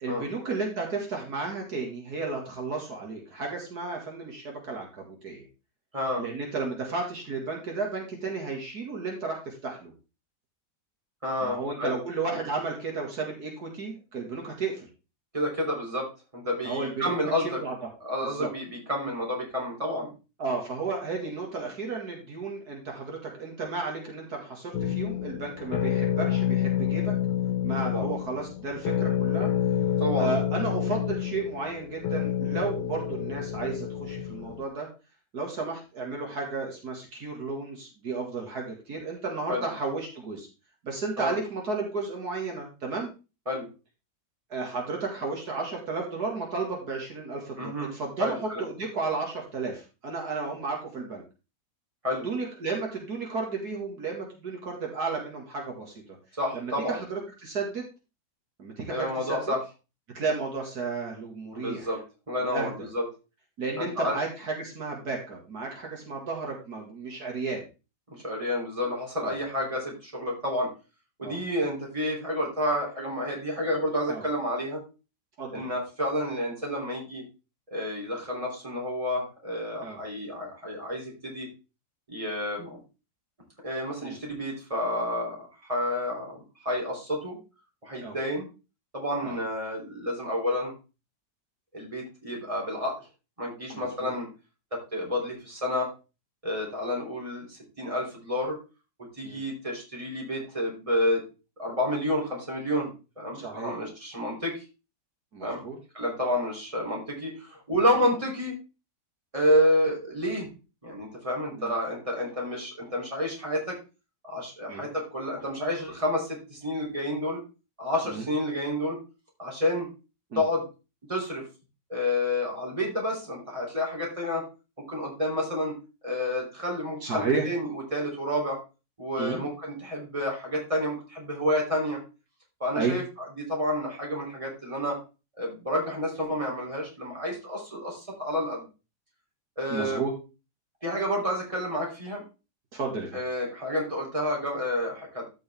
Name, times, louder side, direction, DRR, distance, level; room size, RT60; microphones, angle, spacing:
voice 1, 0.0-5.5 6.2-9.9 11.4-14.9 16.6-17.7 18.2-18.5 20.4-27.1 27.6-29.5 30.2-34.9 35.3-40.5 40.8-43.1 44.5-51.2 52.1-56.0 56.5-57.9 58.6-59.4 60.1-62.0 62.4-62.7 63.6-67.6 69.2-69.4 71.2-71.4 74.1-74.2 75.4-75.7 79.8-80.0 84.0-84.2 88.0-88.2 89.2-89.4 93.7-94.1 99.2-99.4 103.3-103.7 105.3-105.8 111.5-111.7 114.7-114.9 118.1-118.3 120.3-120.4 127.0-127.5 129.2-129.4 132.8-133.0 139.7-140.2 142.7-143.2, right 4 dB, 70° right, 0 dB, 2.6 m, -33 dB
voice 2, 11.2-12.0 15.3-16.1 16.3-17.6 18.0-20.1 27.8-28.1 30.0-30.3 39.5-39.6 41.2-41.4 43.5-43.7 47.6-47.9 48.2-48.6 52.0-52.3 56.4-57.0 58.9-59.6 61.5-62.0 62.3-63.0 63.8-64.2 68.1-70.7 71.2-74.8 75.5-77.2 77.7-81.5 82.1-82.8 83.6-87.4 87.8-88.5 88.9-90.7 91.7-92.9 93.4-94.3 94.7-95.9 96.4-98.6 99.2-101.2 101.6-102.9 103.2-104.6 105.4-105.6 105.9-108.5 109.3-110.5 110.8-113.8 114.2-117.4 117.8-119.0 119.4-119.9 120.3-120.7 121.1-121.4 121.9-124.4 124.8-125.7 126.0-128.6 129.0-132.0 132.6-133.0 133.4-135.0 135.4-138.6 139.6-140.0 140.8-142.2 143.1-145.2, left 1 dB, 20° right, -1 dB, 3.4 m, -29 dB
sound 1, 24.7-34.6, left 10 dB, 90° left, 1.4 m, -28 dB
13.5 x 5.4 x 3.5 m, 0.30 s
omnidirectional pair, 1.8 m